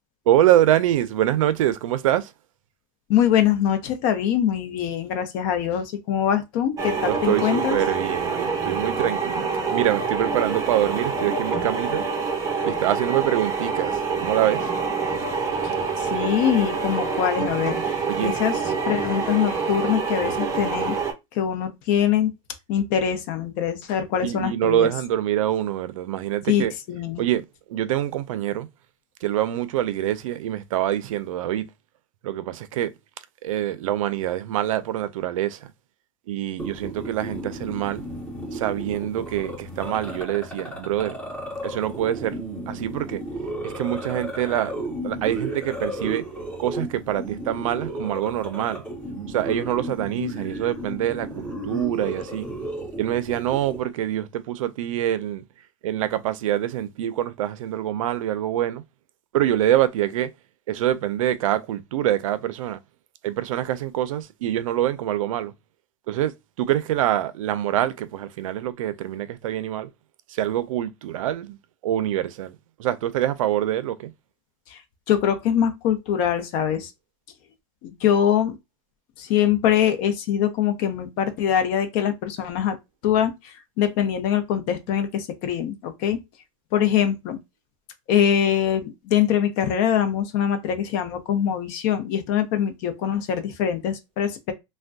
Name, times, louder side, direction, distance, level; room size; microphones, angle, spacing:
voice 1, 0.3-2.3 7.0-12.0 12.6-14.7 18.1-18.4 24.2-26.7 27.2-27.4 27.7-28.7 29.2-31.7 32.2-32.9 33.4-35.7 36.3-38.0 38.5-41.2 41.6-42.4 42.7-43.2 43.6-44.8 45.0-46.3 46.6-48.8 49.3-52.5 53.0-55.4 55.8-58.8 59.3-60.3 60.7-62.8 63.2-65.5 66.1-69.9 70.3-71.6 71.8-74.1, right 12 dB, 75° right, 0.5 m, -25 dB
voice 2, 3.1-7.8 16.1-18.5 18.9-20.9 21.3-22.3 22.7-24.9 26.5-27.2 74.7-74.8 75.1-76.9 77.8-78.6 79.2-82.8 83.0-86.2 86.7-87.4 88.1-94.5, left 9 dB, 45° left, 0.7 m, -23 dB
sound 1, 6.8-21.1, right 5 dB, 20° right, 0.8 m, -26 dB
sound 2, 36.6-53.8, right 1 dB, 10° left, 1.8 m, -34 dB
3.3 x 2.2 x 2.6 m
supercardioid pair, 145°, 17 cm